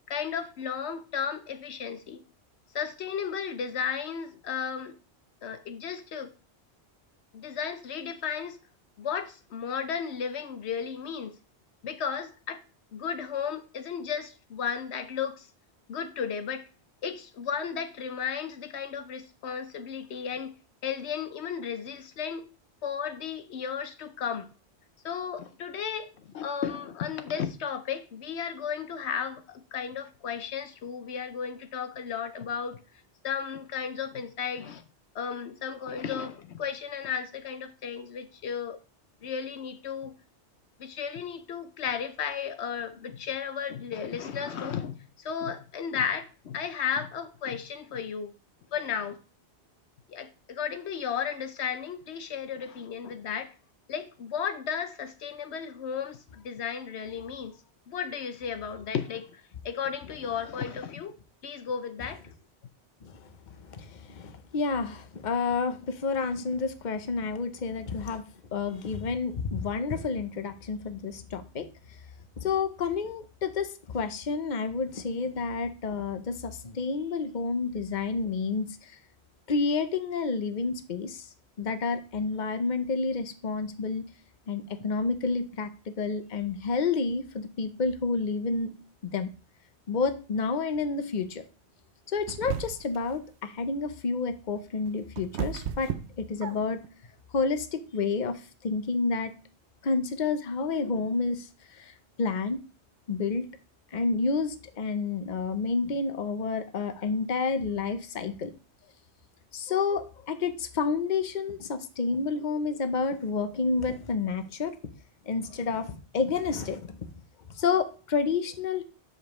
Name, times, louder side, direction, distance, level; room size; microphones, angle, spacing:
voice 1, 0.1-2.2 2.7-5.0 5.4-6.3 7.3-8.6 9.0-11.3 11.8-12.6 12.9-15.5 15.9-16.6 17.0-20.5 20.8-22.4 22.8-24.5 25.0-32.8 33.2-34.8 35.1-38.8 39.2-40.1 40.8-48.3 48.7-49.2 50.1-53.5 53.9-57.6 57.9-61.1 61.4-62.2, left 7 dB, 75° left, 0.9 m, -34 dB
voice 2, 63.8-68.2 68.5-71.7 72.4-78.7 79.5-81.2 81.6-84.1 84.5-85.7 86.0-88.7 89.1-89.3 89.9-91.4 92.1-95.9 96.2-96.8 97.3-98.4 98.6-99.3 99.8-101.4 102.2-102.6 103.1-103.4 103.9-108.5 109.5-114.7 115.3-116.8 117.6-118.8, left 4 dB, 45° left, 0.9 m, -29 dB
sound 1, 92.3-93.0 94.6-96.9, right 9 dB, 75° right, 0.9 m, -34 dB
12.0 x 5.2 x 3.1 m
omnidirectional pair, 1.1 m